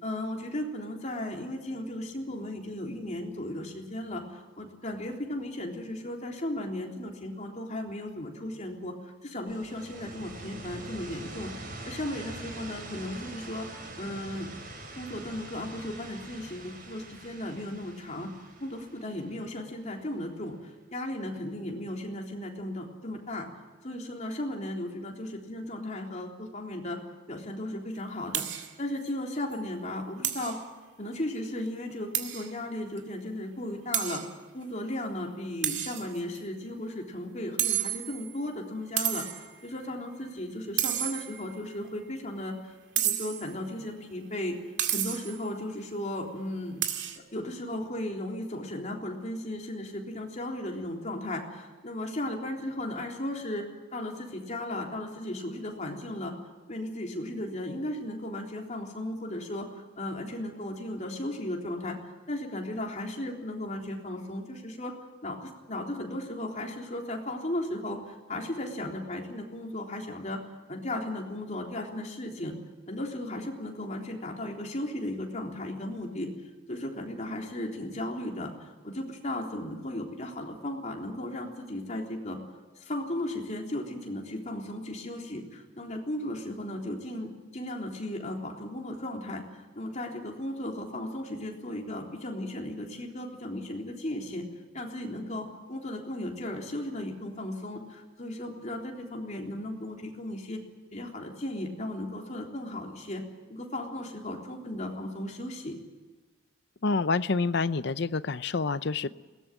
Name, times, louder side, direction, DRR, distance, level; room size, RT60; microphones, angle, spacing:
voice 1, 0.0-8.9 9.2-11.5 11.8-13.7 14.0-14.6 15.0-18.3 18.6-20.6 20.9-23.5 23.8-27.0 27.3-30.6 31.0-34.2 34.5-44.6 44.9-46.9 47.3-53.6 53.9-56.3 56.7-59.7 60.0-62.0 62.3-64.9 65.2-70.4 70.7-72.5 72.9-76.3 76.7-82.4 82.8-94.5 94.7-100.6 100.9-103.2 103.5-105.8 109.0-109.1, left 1 dB, 40° left, 1 dB, 3.7 m, -36 dB
sound 1, 9.5-20.2, right 2 dB, 45° right, 5.7 m, -44 dB
sound 2, 28.3-28.7 29.1-29.2 29.5-29.6 30.2-30.6 32.1-32.5 33.0-33.1 33.9-34.3 35.6-36.4 37.6-38.3 39.0-39.5 40.8-41.5 43.0-43.5 44.8-45.4 46.8-47.2, right 11 dB, 70° right, 2.2 m, -30 dB
voice 2, 106.8-109.1, left 4 dB, 60° left, 15 dB, 0.7 m, -27 dB
21.5 x 18.5 x 9.1 m, 1.3 s
head